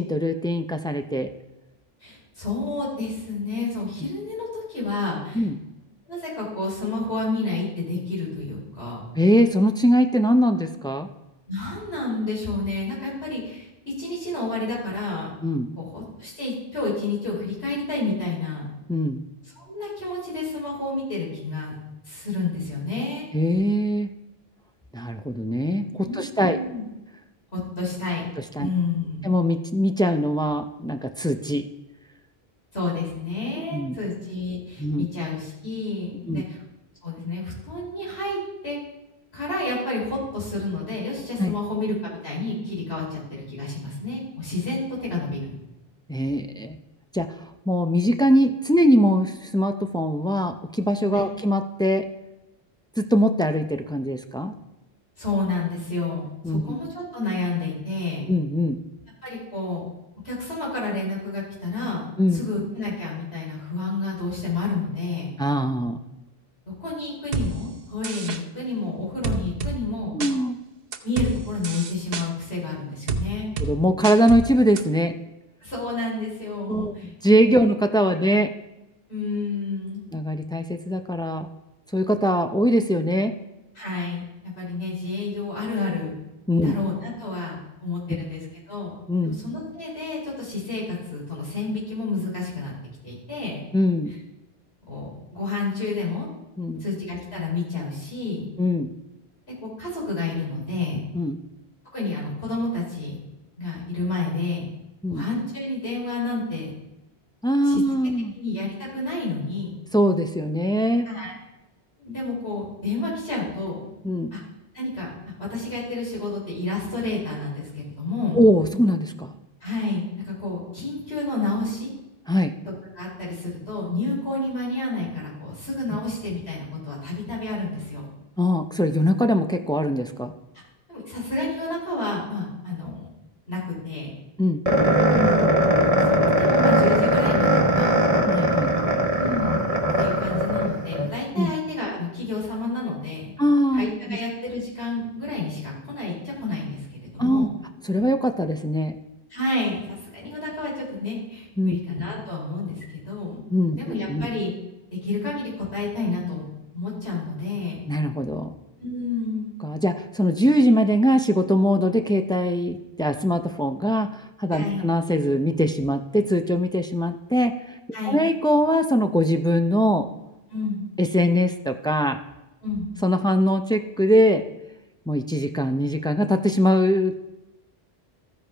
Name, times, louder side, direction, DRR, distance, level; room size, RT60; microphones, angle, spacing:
voice 1, 0.0-1.3 5.3-5.6 9.2-11.1 15.4-15.7 18.9-19.2 23.3-24.1 24.9-26.6 28.6-28.7 29.2-31.7 33.6-34.0 34.8-35.0 36.3-36.4 41.4-41.5 46.1-46.8 47.1-47.3 47.7-52.1 53.0-54.6 56.4-56.8 58.3-58.8 62.2-62.4 65.4-66.0 70.1-70.6 73.6-75.1 76.7-78.5 80.1-81.5 81.9-83.4 86.5-86.7 88.1-88.2 89.1-89.3 93.7-94.1 96.6-96.8 98.6-98.9 101.1-101.4 105.0-105.3 107.4-108.4 109.9-111.1 114.0-114.3 118.3-119.3 122.3-122.5 128.4-130.3 134.4-134.7 138.3-138.7 141.4-141.5 143.4-144.2 147.2-147.5 147.8-149.0 151.6-151.8 153.5-154.3 157.9-158.6 159.6-167.8 168.1-170.1 171.0-172.2 173.0-174.4 175.1-177.2, equal, 5° left, 7 dB, 0.3 m, -22 dB
voice 2, 2.0-5.4 6.1-9.0 11.5-15.3 15.8-18.7 19.6-21.7 22.0-23.3 26.0-26.8 27.5-28.2 28.6-29.3 32.7-36.6 37.0-38.8 39.3-45.5 51.1-51.2 55.2-58.3 59.2-59.8 60.2-65.3 66.8-70.2 71.0-73.5 75.6-77.1 77.5-77.6 78.1-78.2 79.1-80.0 83.8-86.2 86.6-88.4 88.7-88.9 89.2-92.7 93.0-93.6 94.9-96.3 96.8-98.5 99.6-101.0 101.9-103.2 103.6-104.6 105.1-106.7 107.6-107.8 108.4-109.7 111.0-111.3 112.0-113.8 114.3-114.4 114.7-118.4 119.6-121.9 122.9-128.0 130.9-133.1 133.5-134.1 135.1-137.9 139.2-139.6 139.9-143.3 143.7-146.9 147.1-147.5 149.3-153.4 153.8-154.5 155.0-156.5 156.7-157.8 158.8-159.5 164.5-164.8 167.9-168.2 170.5-170.8 172.6-172.9, left 3 dB, 85° left, -4 dB, 4.0 m, -29 dB
sound 1, 67.3-67.5 68.0-68.4 69.2-69.7 70.2-70.3 70.9-71.3 71.6-72.3 73.1-73.2 73.6-73.7 74.0-74.4 74.8-74.9, right 4 dB, 65° right, 1.1 m, -27 dB
sound 2, 134.7-141.1, equal, 35° right, 1.5 m, -20 dB
14.5 x 9.7 x 3.4 m, 0.96 s
omnidirectional pair, 1.0 m